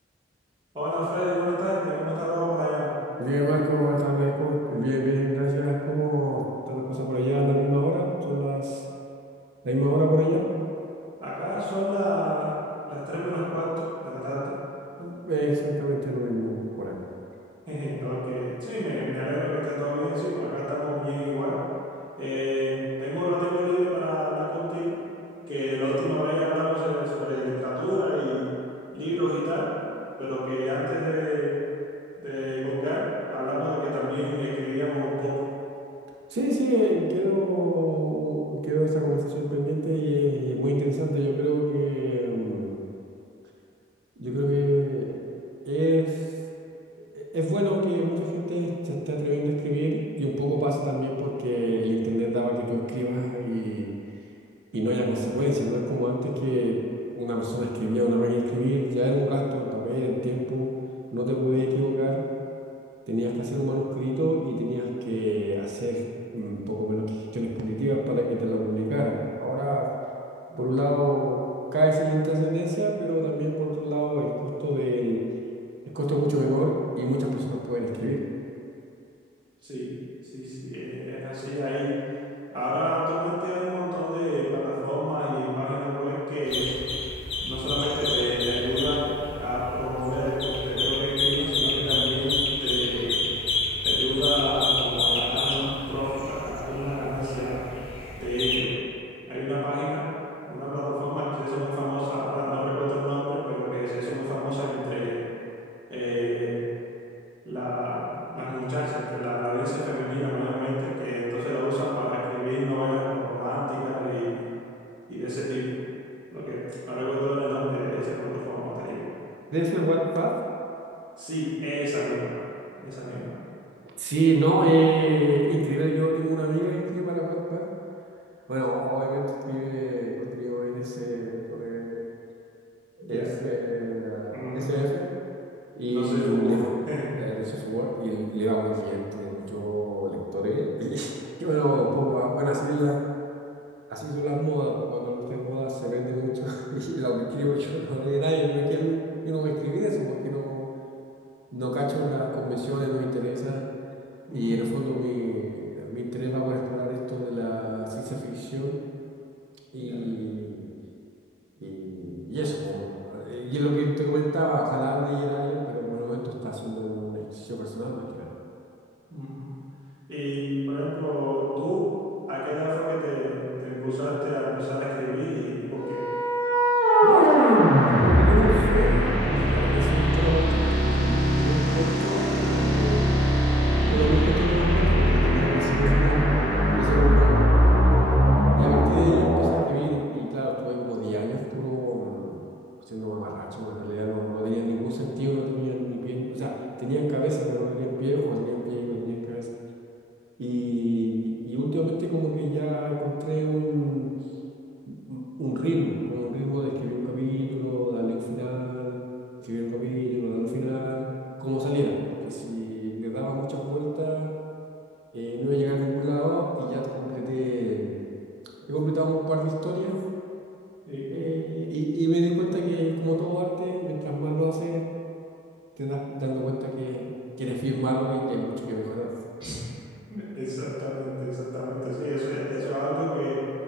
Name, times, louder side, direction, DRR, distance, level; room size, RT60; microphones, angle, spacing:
voice 1, 0.7-2.9 11.2-12.6 12.9-14.5 17.7-21.6 22.2-25.0 25.5-28.5 28.9-29.7 30.2-31.6 32.2-35.5 50.6-50.7 70.5-70.7 79.6-79.9 80.3-81.9 82.5-86.7 87.4-93.2 93.8-97.6 98.2-98.7 99.3-100.0 100.5-105.2 105.9-106.7 107.4-114.5 115.1-115.7 116.3-119.1 121.2-122.3 122.8-123.3 133.0-133.3 134.3-134.7 135.9-137.2 154.3-154.6 159.8-160.0 169.1-169.5 170.1-171.9 172.3-176.0 188.6-188.8 220.9-221.1 229.4-229.5 230.1-233.3, equal, 25° right, -10 dB, 1.0 m, -28 dB
voice 2, 3.2-8.8 9.6-10.4 15.0-17.0 36.3-42.8 44.2-45.2 45.6-46.2 47.1-53.9 54.7-56.8 57.2-60.7 61.1-62.2 63.1-66.0 66.3-69.9 70.6-71.4 71.7-75.2 75.9-78.2 119.5-120.3 124.0-127.7 128.5-132.0 133.1-135.1 135.8-136.7 137.1-141.1 141.4-143.0 143.9-149.0 149.2-150.7 151.5-153.7 154.3-158.7 159.7-160.7 161.6-168.3 177.0-183.1 183.9-186.3 186.8-187.5 188.6-192.4 192.9-199.5 200.4-204.1 204.9-209.0 209.4-211.1 211.4-214.3 215.1-218.0 218.7-220.0 221.1-224.8 225.8-227.1 227.4-229.1, equal, 65° right, -1 dB, 0.4 m, -27 dB
sound 1, 86.5-98.6, left 3 dB, 30° left, 0.3 m, -29 dB
sound 2, 175.7-189.6, equal, 5° left, 1.0 m, -20 dB
6.1 x 2.2 x 2.5 m, 2.7 s
head